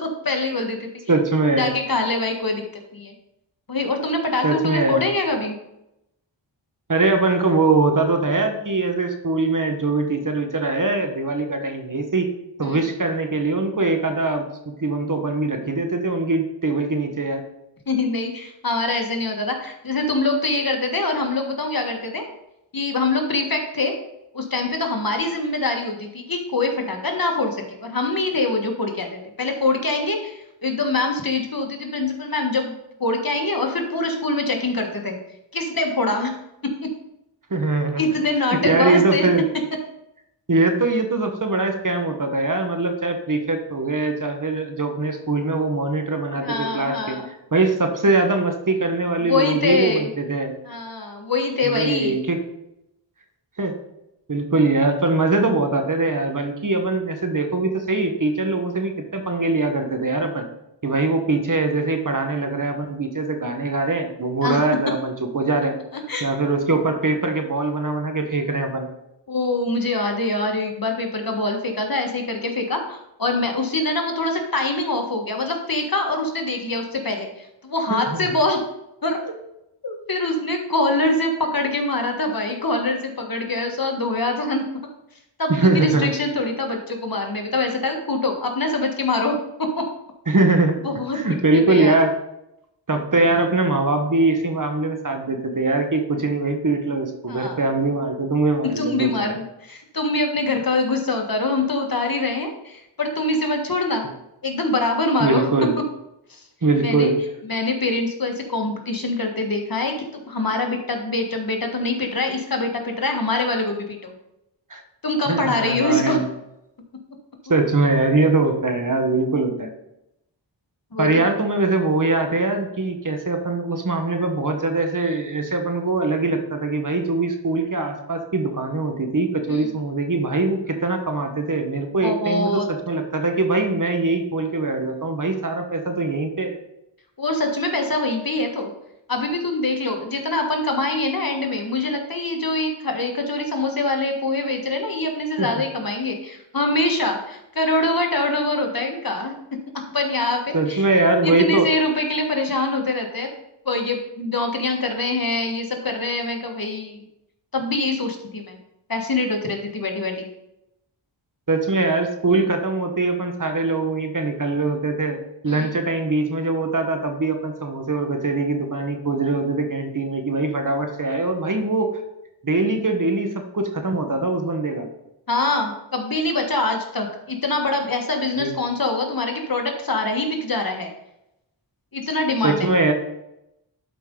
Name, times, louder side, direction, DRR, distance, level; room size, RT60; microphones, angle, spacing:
voice 1, 0.0-0.9 1.6-2.6 2.9-3.1 3.7-5.6 12.6-12.8 17.9-22.2 22.7-23.9 24.3-35.2 35.5-36.3 36.8-36.9 38.0-39.3 46.4-47.3 49.2-50.1 50.7-52.2 64.4-64.6 65.9-66.3 69.3-78.6 79.0-79.2 79.8-84.7 85.4-89.8 90.8-91.2 91.5-92.0 97.3-97.6 98.7-104.0 104.4-105.5 106.3-106.4 106.8-107.1 107.5-114.1 115.0-116.2 120.9-121.2 129.5-129.7 132.0-132.7 137.2-138.7 139.1-149.4 149.9-150.9 151.2-153.3 153.6-157.0 157.5-158.6 158.9-160.3 165.4-165.7 175.3-180.9 181.9-182.7, left 2 dB, 45° left, 3 dB, 1.6 m, -24 dB
voice 2, 1.1-1.7 4.4-5.1 6.9-12.3 12.6-17.4 37.5-38.0 38.5-39.4 40.5-47.2 47.5-50.5 51.6-52.4 53.6-53.7 54.3-60.5 60.8-65.8 66.2-68.9 77.9-78.3 85.5-86.1 90.3-90.8 91.1-92.1 92.9-99.3 105.2-105.7 106.6-107.2 114.7-114.8 115.3-116.3 117.5-119.7 121.0-132.6 132.9-136.6 145.4-145.5 150.5-151.7 161.5-165.2 165.4-171.9 172.4-174.9 178.4-178.5 182.4-182.9, right 3 dB, 40° right, 5 dB, 1.3 m, -22 dB
11.5 x 5.2 x 3.8 m, 0.85 s
cardioid pair, 45°, 47 cm